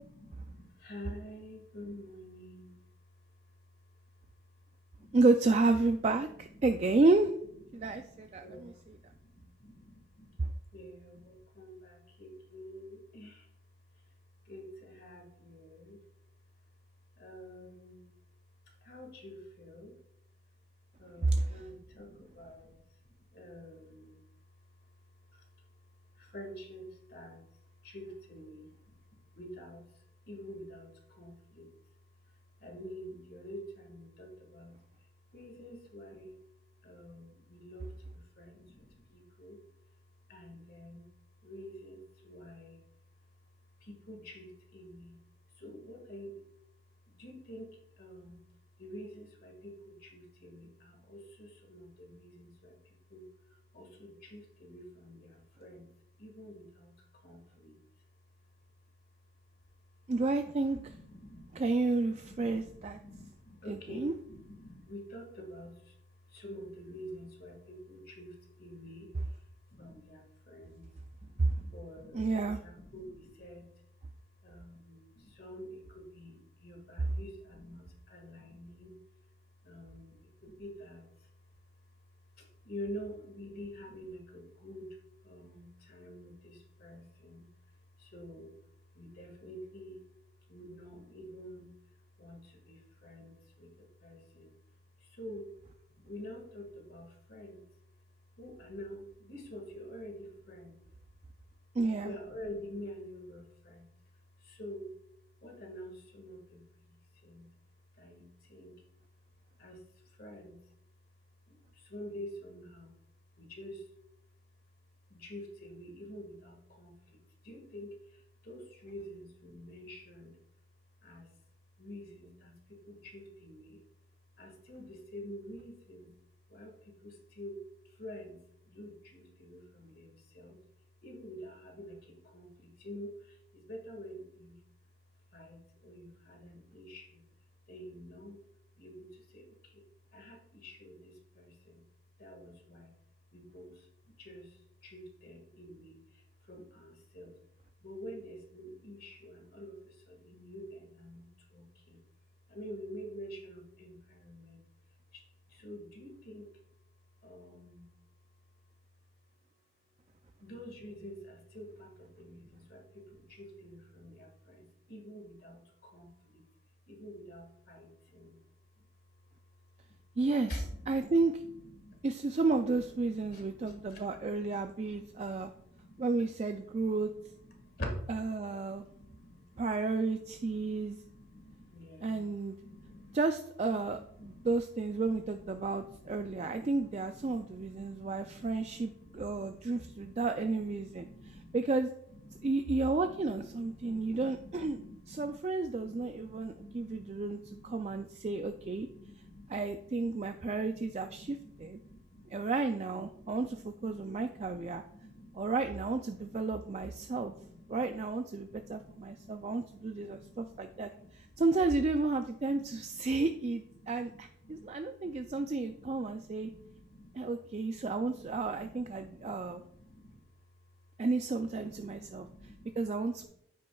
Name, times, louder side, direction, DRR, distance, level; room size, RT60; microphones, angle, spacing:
voice 1, 0.2-2.8 5.0-5.1 6.2-7.0 7.6-8.7 9.3-10.3 10.7-13.4 14.5-16.0 17.2-18.1 18.9-19.9 21.0-22.7 23.3-24.2 26.2-26.8 27.1-27.4 27.8-28.7 29.3-29.8 30.3-30.9 31.2-31.7 32.6-34.7 35.3-36.3 36.8-37.9 38.4-39.6 40.3-41.0 41.4-42.8 43.9-44.5 44.7-45.2 45.6-46.3 47.2-47.7 48.0-48.4 48.8-52.7 53.1-53.2 53.7-55.9 56.2-56.9 57.2-57.8 60.7-61.6 62.1-65.7 66.3-68.3 68.6-69.1 69.7-70.8 71.2-73.7 74.4-76.3 76.6-78.9 79.6-80.2 80.4-81.0 82.7-84.9 85.2-87.4 88.0-88.5 89.0-90.0 90.5-91.7 92.2-93.7 94.0-94.5 95.2-95.5 96.0-97.6 98.4-100.8 101.8-103.8 104.5-104.9 105.4-106.6 107.2-107.5 108.0-108.2 108.5-108.7 109.6-109.8 110.2-110.6 111.9-112.9 113.4-113.8 115.1-116.9 117.4-117.9 118.4-120.4 121.0-121.3 121.8-122.5 122.9-123.8 124.4-126.1 126.5-126.7 127.0-127.6 128.0-128.4 128.7-130.6 131.0-132.0 132.3-133.1 133.5-134.5 135.3-137.2 137.7-138.4 138.8-139.1 139.3-139.4 140.1-141.8 142.2-142.9 143.3-143.7 144.2-144.5 144.8-146.0 146.5-147.3 147.8-149.8 150.1-152.0 152.5-154.6 155.6-156.5 157.2-157.9 160.4-162.8 163.1-166.1 166.9-168.4 170.5-172.0 172.6-176.1 176.5-177.9 178.6-179.7 180.5-182.2 182.6-183.2 183.7-184.6 185.0-191.6 192.2-192.5 193.0-195.4 195.8-199.5 200.1-202.4 202.8-205.6 206.0-208.0 208.3-211.1 211.4-211.8 212.4-214.7 215.0-217.1 217.7-220.2 221.5-222.8 223.2-223.3, equal, 50° left, 3 dB, 1.8 m, -48 dB
voice 2, 5.1-7.3 7.7-9.0 10.4-10.5 21.2-21.6 60.1-60.9 61.5-63.0 63.7-64.1 69.1-69.2 71.4-71.5 72.1-72.6 101.8-102.2 170.2-171.4 172.0-175.5 176.0-177.1 178.1-178.9 179.6-181.0 182.0-182.6 183.1-191.9 192.4-194.8 195.1-198.9 199.5-201.8 202.3-204.8 205.3-207.3 207.7-216.5 217.1-219.6 221.0-222.3 222.8-223.2, right 3 dB, 35° right, 8 dB, 0.3 m, -31 dB
9.3 x 8.3 x 2.3 m, 0.71 s
head